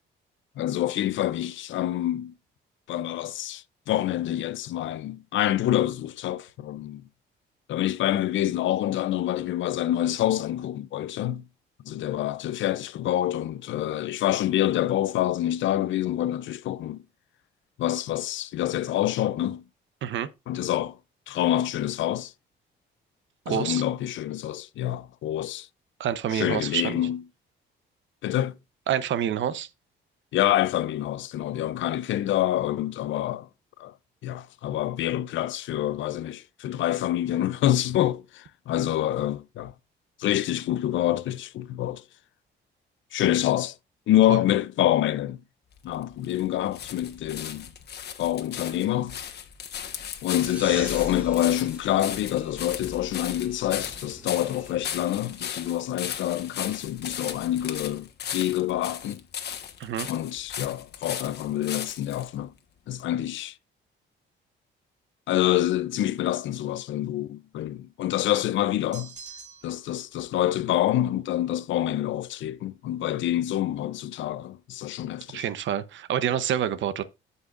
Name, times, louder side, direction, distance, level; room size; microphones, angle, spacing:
voice 1, 0.6-2.3 2.9-7.0 7.7-11.4 11.8-17.0 17.8-19.6 20.5-21.0 21.3-22.3 23.5-25.7 26.3-27.2 28.2-28.6 30.3-33.5 33.8-33.9 34.2-39.7 40.2-42.0 43.1-43.8 44.1-45.4 45.8-47.7 48.2-49.2 50.2-59.2 60.1-62.5 62.9-63.6 65.3-69.1 69.6-75.4, left 13 dB, 75° left, 0.6 m, -26 dB
voice 2, 23.5-23.8 26.0-27.0 28.9-29.7 59.8-60.1 75.3-77.0, right 9 dB, 70° right, 0.9 m, -27 dB
sound 1, 45.7-62.3 63.0-63.1, left 8 dB, 55° left, 1.3 m, -37 dB
sound 2, 50.3-54.8, left 1 dB, 5° right, 3.4 m, -42 dB
sound 3, 68.9-69.9, right 5 dB, 40° right, 2.3 m, -44 dB
15.0 x 5.5 x 2.5 m
cardioid pair, 90°, 20 cm